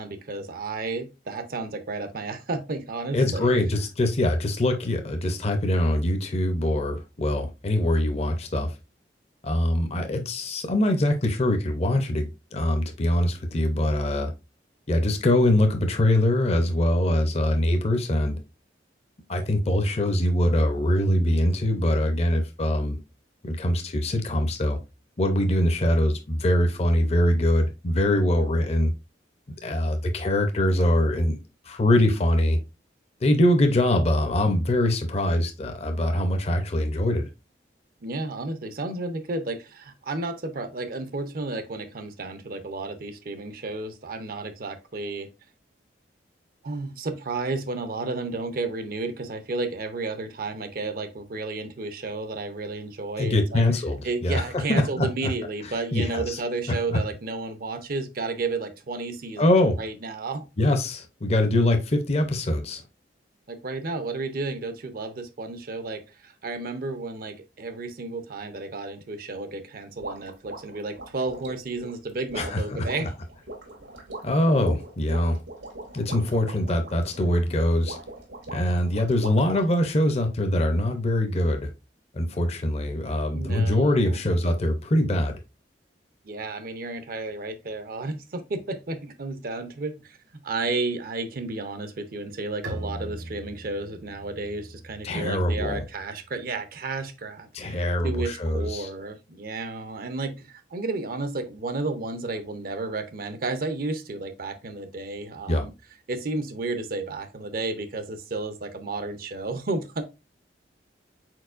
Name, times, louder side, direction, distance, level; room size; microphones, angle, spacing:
voice 1, 0.0-3.5 38.0-45.3 46.6-53.6 54.0-59.5 59.8-60.5 63.5-73.1 83.3-84.2 86.2-105.7 106.1-110.0, right 3 dB, 55° right, 0.6 m, -32 dB
voice 2, 3.1-8.7 9.4-14.3 14.9-18.4 19.3-23.0 23.4-24.8 25.2-28.9 29.6-31.4 31.7-32.6 33.2-37.3 53.2-54.4 54.7-55.3 55.9-56.4 56.9-57.0 59.4-59.8 60.6-62.8 72.4-72.9 74.2-75.4 75.9-78.0 78.5-81.7 82.1-85.3 95.0-95.8 97.5-98.9 105.5-105.7, left 1 dB, 35° left, 0.6 m, -23 dB
sound 1, 70.0-79.9, right 2 dB, 90° right, 1.8 m, -40 dB
Bowed string instrument, 92.6-96.1, right 1 dB, 70° right, 1.1 m, -40 dB
4.6 x 4.2 x 2.4 m
head